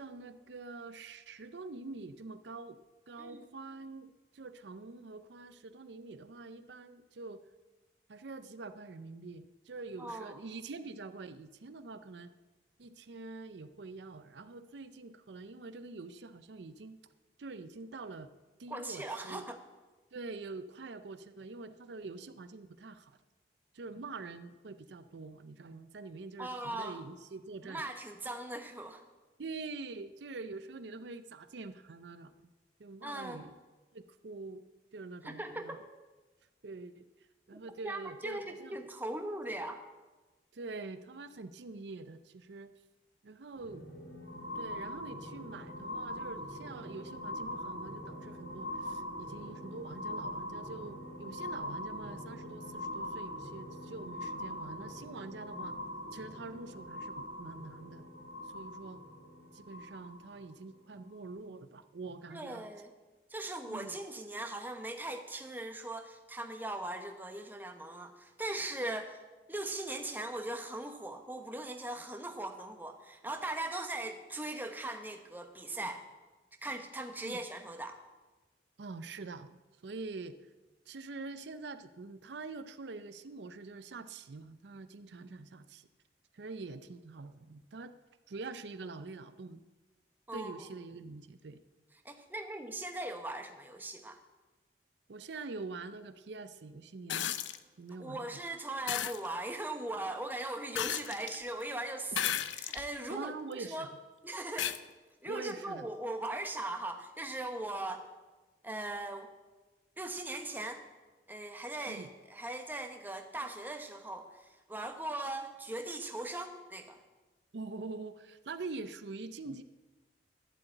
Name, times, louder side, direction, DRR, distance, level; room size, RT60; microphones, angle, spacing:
voice 1, 0.0-2.8 3.1-7.4 8.1-12.3 12.8-17.0 17.4-18.3 18.6-19.5 20.1-23.2 23.7-27.8 29.4-32.3 32.8-33.5 33.9-34.6 34.9-35.8 36.6-37.1 37.5-38.8 40.5-42.7 43.2-43.8 44.6-55.7 56.1-58.1 58.5-59.0 59.5-62.7 63.7-64.0 77.2-77.4 78.8-80.4 80.9-85.9 86.3-87.9 88.3-89.6 90.3-91.6 95.1-97.3 97.8-98.3 103.1-103.9 105.3-105.9 111.9-112.1 117.5-119.6, right 3 dB, 70° right, 11 dB, 0.5 m, -45 dB
voice 2, 10.0-10.4 18.7-19.6 26.4-27.0 27.6-29.0 33.0-33.4 35.2-35.8 37.8-39.8 62.3-62.9 63.3-69.2 69.5-76.0 76.6-78.0 90.3-90.5 92.0-94.2 98.0-103.9 104.2-104.8 105.2-108.1 108.6-109.3 110.0-110.8 111.3-117.0, right 2 dB, 10° right, 5 dB, 1.0 m, -39 dB
sound 1, 43.5-60.4 61.1-61.2, left 1 dB, 60° left, 4.8 m, -42 dB
sound 2, 97.1-97.6 98.9-99.2 100.8-101.4 102.1-102.9 103.5-103.6 104.6-104.8 106.3-106.4, left 10 dB, 85° left, 0.6 m, -34 dB
11.5 x 7.8 x 8.7 m, 1.2 s
head